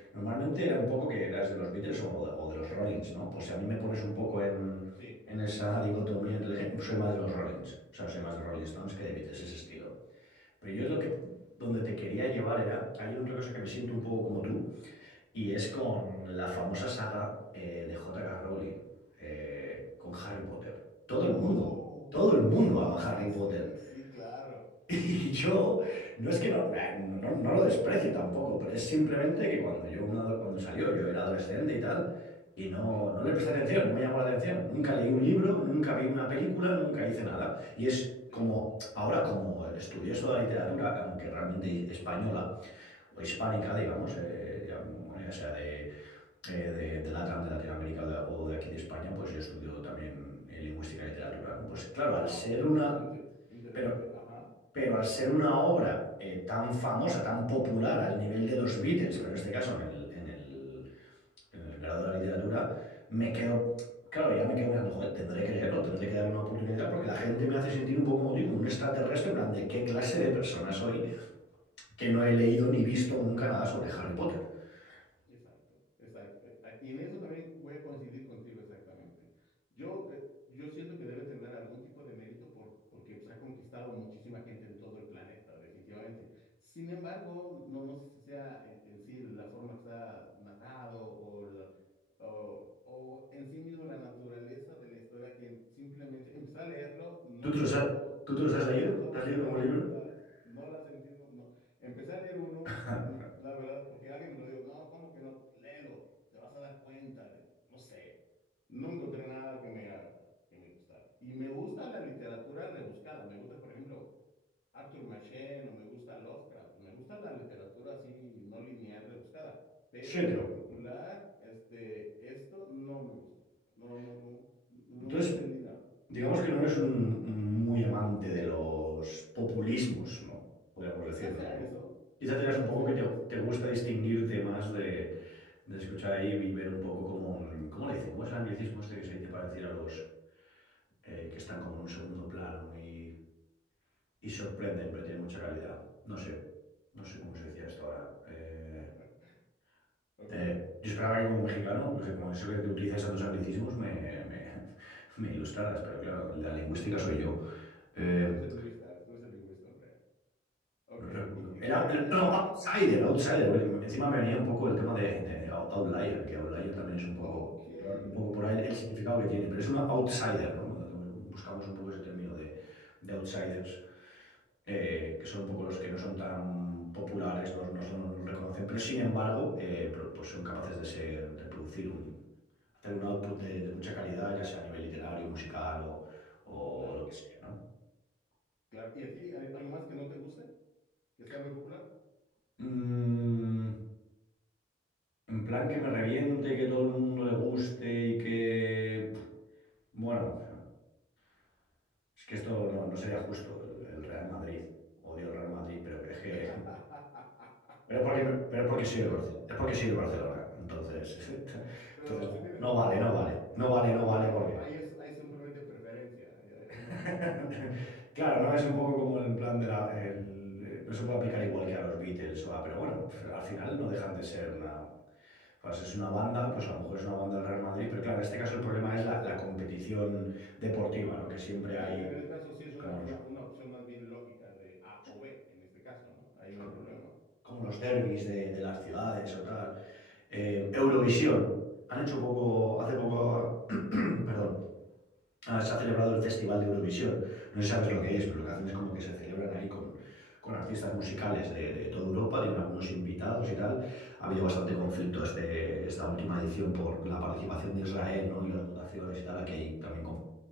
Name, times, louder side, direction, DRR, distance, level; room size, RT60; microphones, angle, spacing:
voice 1, 0.0-4.9 5.3-9.9 10.3-11.1 11.6-18.8 19.2-20.7 21.1-21.7 22.1-23.6 24.9-32.3 32.6-38.0 38.3-38.6 38.9-46.2 46.4-52.9 53.7-53.9 54.7-61.1 61.5-63.6 64.1-71.3 72.0-75.0 97.4-97.9 98.3-99.8 102.6-103.3 120.0-120.4 125.1-125.3 126.1-130.4 130.8-131.7 132.2-140.0 141.0-143.1 144.2-145.8 146.0-146.4 146.9-148.9 150.3-150.5 150.8-158.3 161.0-161.2 161.6-167.4 167.8-174.3 174.7-182.1 182.8-187.5 192.6-193.7 195.3-199.2 199.9-200.6 202.3-204.6 205.0-206.5 207.9-209.2 209.6-212.3 212.6-214.5 216.7-224.9 225.2-232.1 232.8-233.0 236.6-236.7 237.4-241.5 241.9-244.5 245.4-260.2, equal, 75° left, -5 dB, 1.1 m, -33 dB
voice 2, 8.5-8.9 9.3-9.8 10.8-11.2 21.2-22.3 22.7-24.6 32.9-33.0 35.1-35.3 38.3-38.4 52.1-53.2 53.5-54.5 75.3-79.3 79.8-80.2 80.5-91.6 92.2-98.1 98.7-100.2 100.4-106.0 106.3-108.1 108.7-114.0 114.7-119.5 119.9-120.3 120.7-123.3 123.8-125.8 131.1-131.9 132.5-133.1 148.7-149.4 150.2-150.5 158.3-159.9 160.9-162.5 167.2-168.8 186.8-187.0 188.7-190.5 191.2-191.8 204.5-204.6 206.3-207.8 209.0-209.2 212.0-213.7 214.0-218.0 231.8-237.1 240.5-240.7, left 1 dB, 55° left, -7 dB, 0.5 m, -46 dB
3.2 x 2.0 x 2.5 m, 0.94 s
head